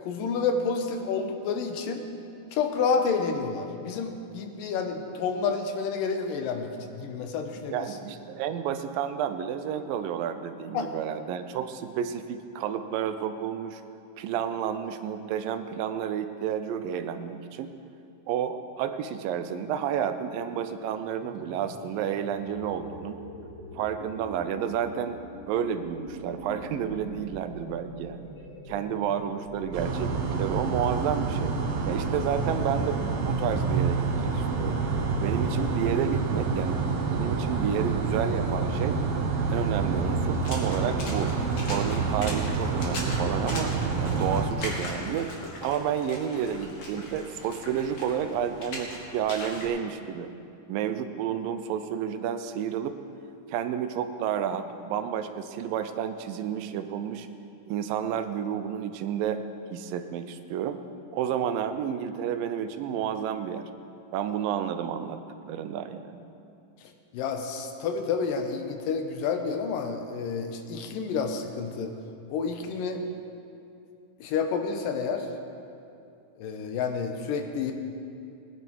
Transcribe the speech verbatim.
huzurlu ve pozitif oldukları için çok rahat eğleniyorlar. Bizim gibi hani tonlar içmelerine gerek yok eğlenmek için gibi mesela düşünebiliriz. Yani işte en basitandan bile zevk alıyorlar dediğim gibi herhalde. Yani çok spesifik kalıplara sokulmuş, planlanmış muhteşem planlara ihtiyacı yok eğlenmek için. O akış içerisinde hayatın en basit anlarının bile aslında eğlenceli olduğunun farkındalar. Ya da zaten öyle büyümüşler. Farkında bile değillerdir belki yani. Kendi varoluşları, gerçeklikleri o muazzam bir şey. Ya işte zaten ben de bu tarz bir yere gitmek istiyorum. Benim için bir yere gitmek yani benim için bir yeri güzel yapan şey en önemli unsur tam olarak bu. Oranın tarihi çok önemli falan ama doğası çok önemli. Ama ben yeni bir yere gittiğimde sosyolojik olarak alternatif bir alemdeymiş gibi mevcut bulunduğum sosyolojiden sıyrılıp kendimi çok daha rahat, bambaşka sil baştan çizilmiş, yapılmış insanlar grubunun içinde hissetmek istiyorum. O zaman abi İngiltere benim için muazzam bir yer. Ben bunu anladım anlattıklarından yani. Ya tabii tabii yani İngiltere güzel bir yer ama e, işte iklim biraz sıkıntı. O iklimi şey yapabilirsen eğer e, yani sürekli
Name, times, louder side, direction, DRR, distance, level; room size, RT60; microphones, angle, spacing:
voice 1, 0.0-2.0 2.5-7.9 10.7-10.9 35.5-35.7 67.1-71.9 72.3-73.0 74.2-75.3 76.4-77.7, left 5 dB, 85° left, 5 dB, 2.6 m, -29 dB
voice 2, 7.7-13.8 14.2-17.7 18.3-23.2 23.8-25.2 25.5-28.3 28.7-31.5 31.9-34.8 35.2-39.0 39.5-41.3 41.6-43.7 44.0-45.3 45.6-50.3 50.7-53.0 53.5-57.3 57.7-59.4 59.7-60.8 61.1-63.7 64.1-65.2 65.5-66.2, right 8 dB, 90° right, 10 dB, 2.4 m, -31 dB
sound 1, 21.1-38.7, left 1 dB, 65° left, 5.2 m, -43 dB
sound 2, 29.7-44.5, right 4 dB, 65° right, 1.5 m, -28 dB
Water / Splash splatter, 40.3-49.7, left 2 dB, 40° left, 2.0 m, -40 dB
20.0 x 10.5 x 4.6 m, 2.6 s
omnidirectional pair, 3.9 m